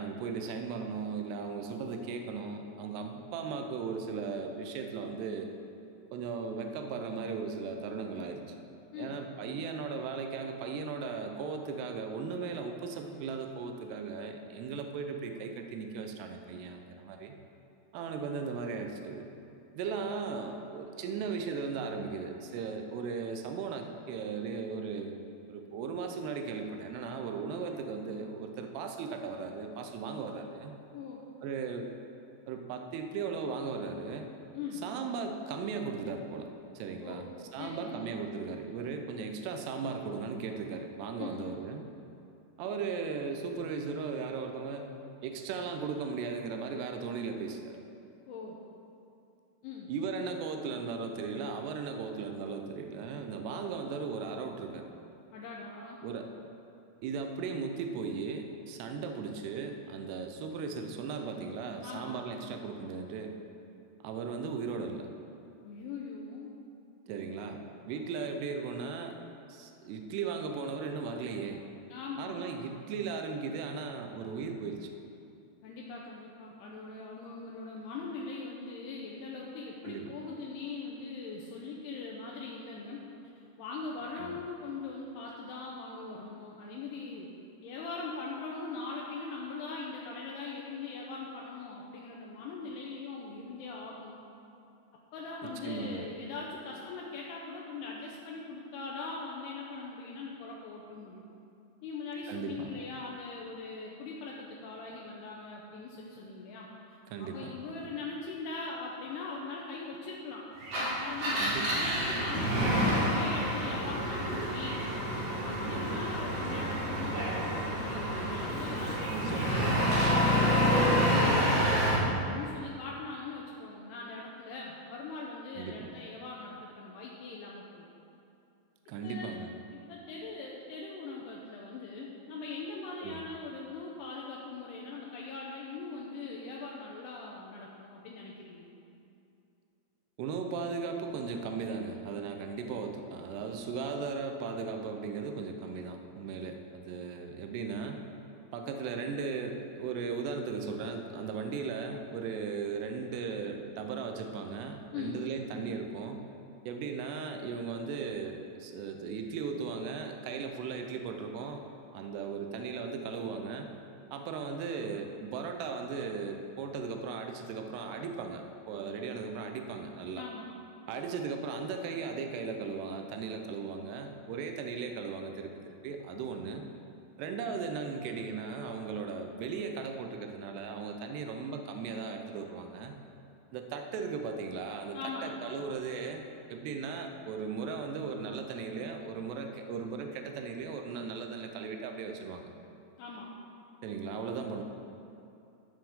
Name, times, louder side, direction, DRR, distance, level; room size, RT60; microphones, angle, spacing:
voice 1, 0.0-5.5 6.1-8.6 9.0-17.4 17.9-19.3 19.7-25.2 25.5-30.7 31.4-31.9 32.5-34.3 34.8-36.5 36.8-37.2 37.5-41.8 42.6-45.0 45.2-47.8 49.9-54.9 56.0-56.3 57.0-63.3 64.0-65.1 67.1-69.2 69.5-71.6 72.2-74.9 79.8-80.1 84.2-84.4 95.4-96.1 102.3-102.8 107.1-107.9 111.3-111.9 115.7-116.2 119.1-119.6 120.8-121.0 125.6-125.9 128.9-129.5 133.0-133.2 140.2-148.1 148.5-156.3 156.7-161.6 161.9-163.7 164.1-170.3 170.9-176.7 177.2-183.0 183.5-186.2 186.5-192.5 193.8-194.6, right 5 dB, 80° right, 4 dB, 2.6 m, -37 dB
voice 2, 37.0-38.0 41.2-41.4 48.3-48.6 49.6-49.9 55.3-56.0 61.8-62.3 65.6-66.5 71.9-72.5 75.6-83.0 83.4-87.3 87.6-94.2 95.1-101.3 101.8-110.5 110.9-114.8 115.5-119.7 120.3-121.7 122.0-127.9 129.0-129.3 129.9-138.7 154.9-155.2 170.1-170.5 184.9-185.5 193.0-193.3, left 4 dB, 80° left, -2 dB, 2.6 m, -41 dB
Engine, 110.6-122.1, equal, 50° right, 1.9 m, -28 dB
14.0 x 6.0 x 3.7 m, 2.6 s
omnidirectional pair, 5.0 m